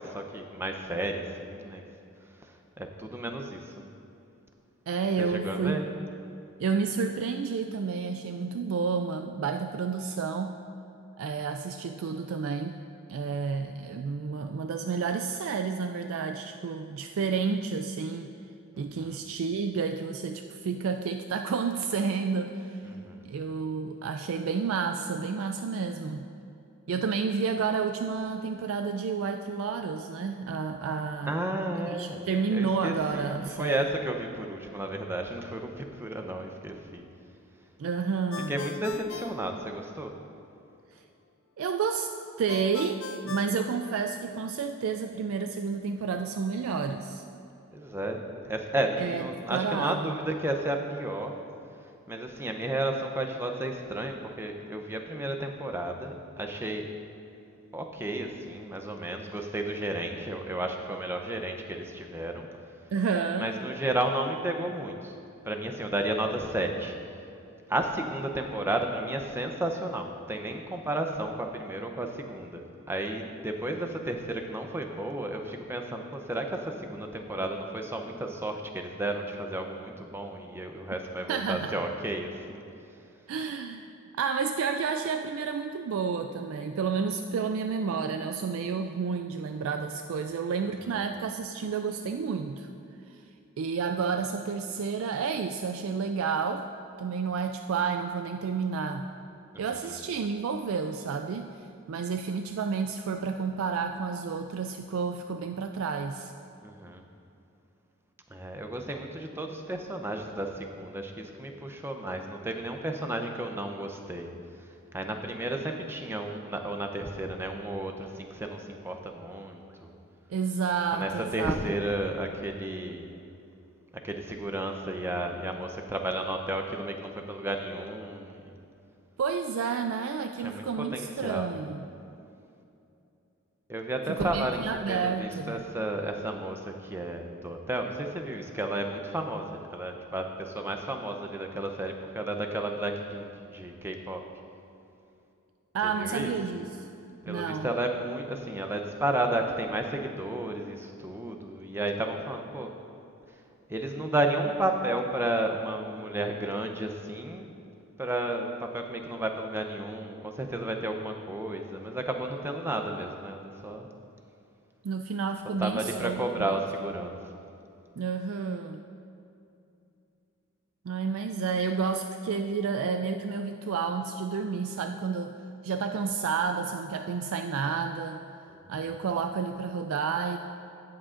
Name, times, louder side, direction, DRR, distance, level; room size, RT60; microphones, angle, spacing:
voice 1, 0.0-1.8 2.4-3.9 5.2-5.8 18.8-19.2 22.8-23.3 31.2-32.2 32.5-37.0 38.5-40.1 47.7-48.2 48.4-51.4 52.1-56.9 57.7-62.5 63.4-65.1 65.4-67.0 67.7-82.6 90.8-90.9 99.7-99.9 106.6-107.0 108.3-114.3 114.9-119.9 120.9-123.2 124.0-128.6 130.4-130.6 130.9-131.5 133.7-134.6 134.9-144.2 145.8-146.3 147.3-152.7 153.7-157.5 158.0-163.9 165.6-167.1 178.5-178.9, right 1 dB, 10° right, 4 dB, 0.6 m, -33 dB
voice 2, 4.9-5.8 6.6-10.5 11.2-12.8 13.1-18.3 18.8-22.8 23.2-26.2 26.9-31.4 31.9-33.9 37.8-38.6 41.6-42.1 42.4-47.2 49.0-50.2 62.9-63.5 81.3-81.7 83.3-83.9 84.2-92.7 93.1-93.2 93.6-96.7 97.0-99.1 99.6-106.3 120.3-121.6 129.2-131.8 134.1-135.6 145.7-146.8 147.3-147.7 164.8-166.5 168.0-168.8 170.8-175.4 175.6-178.2 178.7-180.4, right 5 dB, 75° right, 6 dB, 0.3 m, -30 dB
Ringtone, 38.3-40.3 42.5-44.4, left 6 dB, 65° left, 0.4 m, -41 dB
17.5 x 7.5 x 2.5 m, 2.7 s
head